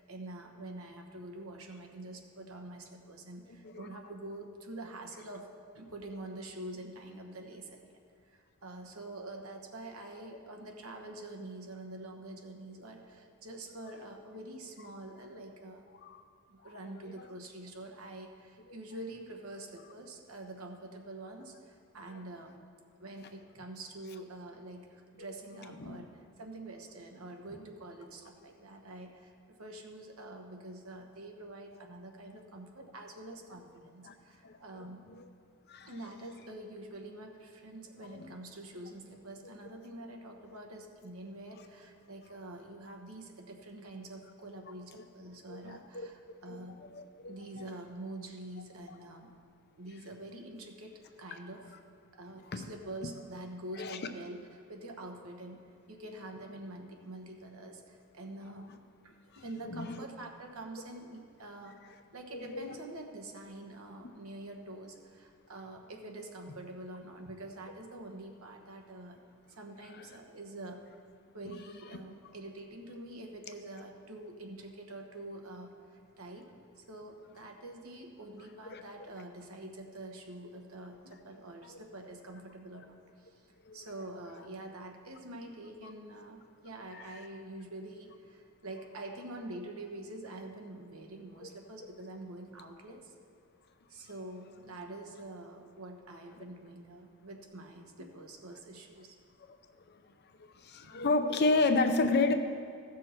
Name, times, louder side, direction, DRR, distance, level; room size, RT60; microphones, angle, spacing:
voice 1, 0.0-5.5 5.7-7.8 8.2-15.8 16.5-22.5 23.0-35.0 35.8-46.8 47.3-49.3 49.8-51.8 52.1-58.8 59.0-69.2 69.5-70.8 71.3-76.5 76.8-83.4 83.7-93.1 93.9-99.1 100.8-100.9, right 1 dB, 85° right, 3 dB, 1.1 m, -46 dB
voice 2, 45.5-46.1 46.4-47.3 52.5-52.7 53.0-53.1 53.8-54.0 59.6-60.0 62.3-62.7 70.0-70.1 71.5-71.6 78.7-78.8 81.6-81.8 83.7-83.8 86.9-87.1 91.4-91.5 100.6-102.3, left 3 dB, 50° left, 8 dB, 0.6 m, -31 dB
15.0 x 6.3 x 4.4 m, 2.4 s
head